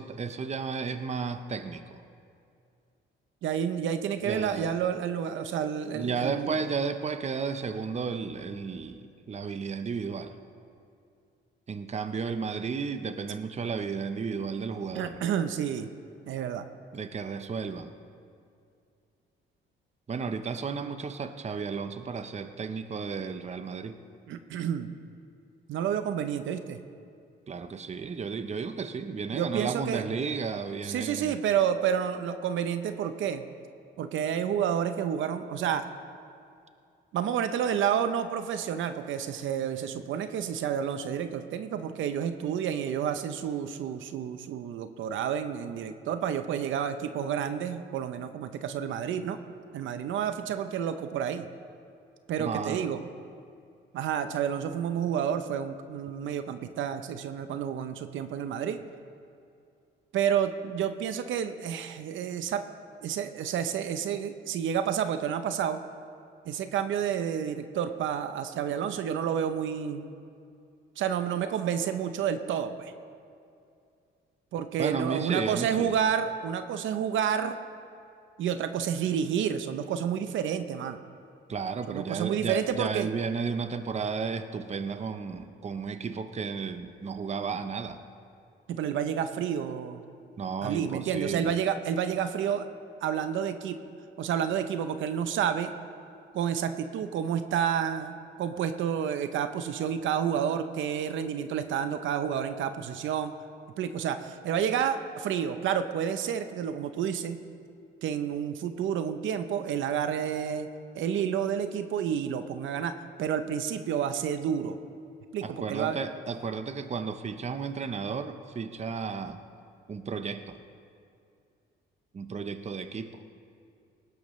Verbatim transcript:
eso ya es más técnico. Y ahí, y ahí tiene que Ya, ver la, ya lo- el lugar, o sea, el, el- ya el- después, ya después queda de segundo el- el- la habilidad individual. En cambio, el Madrid depende mucho de la habilidad individual de los jugadores, sí, es verdad. de que resuelvan. Bueno, ahorita suena mucho Sa- Xavi Alonso para ser técnico del Real Madrid. No lo veo conveniente, ¿viste? Claro que sí, yo, di- yo digo que sí. Viene a Yo ganar la pienso que Bundesliga, sí, sí, sí, viene. pero, pero lo conveniente, ¿por qué? Porque hay jugadores que jugaron, o sea, vamos a ponértelo del lado no profesional, porque se, se, se supone que si Xabi Alonso es director técnico, porque ellos estudian y ellos hacen su, su, su, su doctorado en, en director, para ellos pueden llegar a equipos grandes, por lo menos como en este caso el Madrid, ¿no? El Madrid no va a fichar a cualquier loco por ahí. Pero que te digo, No, ajá, Xabi Alonso fue un buen jugador, fue un, un mediocampista excepcional cuando jugó en sus tiempos en el Madrid. Pero yo pienso que eh, esa, ese, o sea, ese, ese, si llega a pasar, porque todavía no ha pasado, ese cambio de, de director para Xabi Alonso, yo no lo veo muy, o sea, no, no me convence mucho del todo, pues. Porque bueno, a no, mí una sí, a mí cosa es sí. jugar, una cosa es jugar y otra cosa es dirigir. Son dos cosas muy diferentes, mano. Claro, Son pero dos ya, cosas muy ya, diferentes ya él porque viene de una temporada estupenda con, con un equipo que no jugaba a nada. pero él va a llegar frío No, allí, ¿me entiendes? O sea, él va a imposible. llegar, él va a llegar frío hablando de equipo, o sea, hablando de equipo, porque él no sabe con exactitud cómo está compuesto eh, cada posición y cada jugador, qué rendimiento le está dando cada jugador en cada posición. ¿Me explico? O sea, él va a llegar frío. Claro, puede ser, que lo- como tú dices, que en un futuro, en un tiempo, él agarre el hilo del equipo y lo ponga a ganar. Pero al principio va a ser duro. ¿Me explico? Porque él Acuérdate, va, acuérdate que cuando ficha un entrenador, ficha un proyecto, un proyecto de equipo.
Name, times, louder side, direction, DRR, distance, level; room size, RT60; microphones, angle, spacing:
voice 1, 0.0-2.0 4.2-4.8 5.9-10.3 11.7-15.2 16.9-17.9 20.1-24.0 27.5-31.4 52.4-52.9 74.8-76.0 81.5-88.0 90.4-91.5 115.4-119.4 119.9-120.6 122.1-123.2, right 5 dB, 35° right, 9 dB, 0.8 m, -33 dB
voice 2, 3.4-6.6 14.9-15.9 16.3-16.6 24.3-24.9 25.7-26.8 29.3-30.0 30.8-33.4 34.0-35.8 37.1-49.4 49.7-51.5 52.3-53.0 53.9-58.8 60.1-62.6 63.0-65.8 66.5-70.1 71.0-72.9 74.5-77.5 78.4-81.0 81.9-83.1 88.7-90.0 90.6-92.7 93.0-93.8 94.2-95.7 96.3-103.3 103.8-107.4 108.0-110.7 111.0-112.9 113.2-114.8 115.3-116.0, right 8 dB, 80° right, 9 dB, 0.7 m, -30 dB
18.5 x 16.0 x 3.2 m, 2.4 s
cardioid pair, 90°, 20 cm